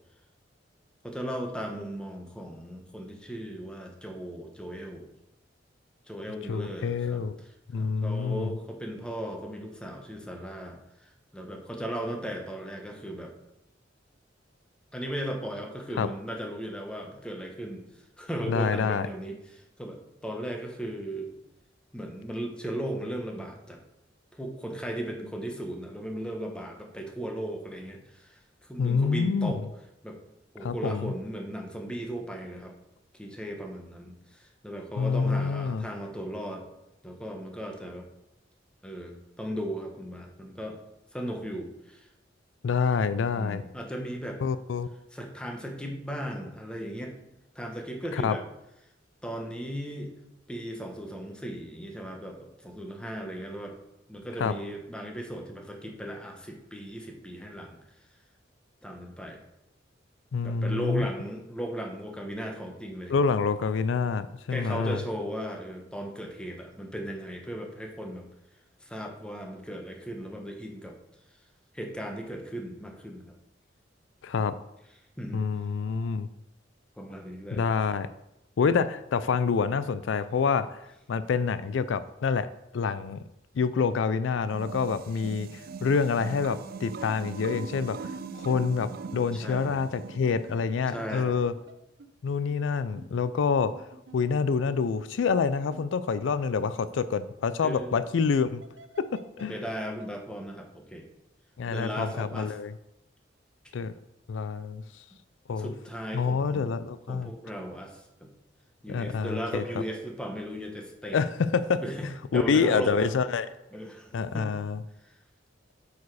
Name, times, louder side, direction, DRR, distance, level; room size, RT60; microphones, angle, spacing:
voice 1, 1.0-5.1 6.1-7.2 7.8-13.3 14.9-17.9 18.2-21.3 21.9-23.8 24.3-29.6 30.0-30.2 30.5-32.7 33.2-36.7 37.0-38.1 38.8-40.8 41.1-42.1 43.3-44.4 45.1-47.2 47.5-48.4 49.2-50.1 50.5-53.8 54.1-57.8 58.8-59.4 60.4-63.1 64.5-68.2 68.8-71.0 71.7-73.3 75.2-75.4 77.0-77.7 89.4-89.9 90.9-91.3 97.6-98.0 99.5-101.1 101.7-102.6 105.6-106.7 107.1-108.3 108.8-111.2 111.8-113.1 113.7-114.5 115.0-115.1, equal, 5° left, 2 dB, 1.1 m, -37 dB
voice 2, 6.5-7.4 7.7-8.6 16.0-16.1 18.5-19.1 28.8-29.5 30.6-31.1 35.0-35.9 42.6-43.6 44.4-44.9 48.1-48.4 54.4-54.5 60.3-61.1 63.1-65.0 74.2-74.5 75.3-76.3 77.5-78.1 78.6-80.8 81.1-82.5 82.7-83.2 83.5-91.5 92.2-93.7 94.1-98.6 99.4-99.6 101.6-102.7 103.7-103.9 104.3-104.8 105.5-105.7 106.1-107.3 108.9-109.6 111.1-111.8 112.3-113.5 114.1-114.8, left 5 dB, 85° left, 14 dB, 0.4 m, -27 dB
sound 1, 84.4-90.8, right 5 dB, 50° right, 0.3 m, -40 dB
sound 2, 84.6-85.0 85.2-85.3 85.7-85.8 86.2-86.3 87.0-88.5 88.7-88.8 89.2-89.3 89.7-89.8 90.3-91.7 92.0-92.1 92.4-92.5 92.9-93.1 93.6-95.0 95.3-95.4 95.7-95.8 96.2-96.4 96.9-97.1 98.6-99.7 100.0-100.1 100.4-100.5, right 4 dB, 80° right, 0.8 m, -49 dB
8.2 x 4.9 x 4.8 m, 0.85 s
head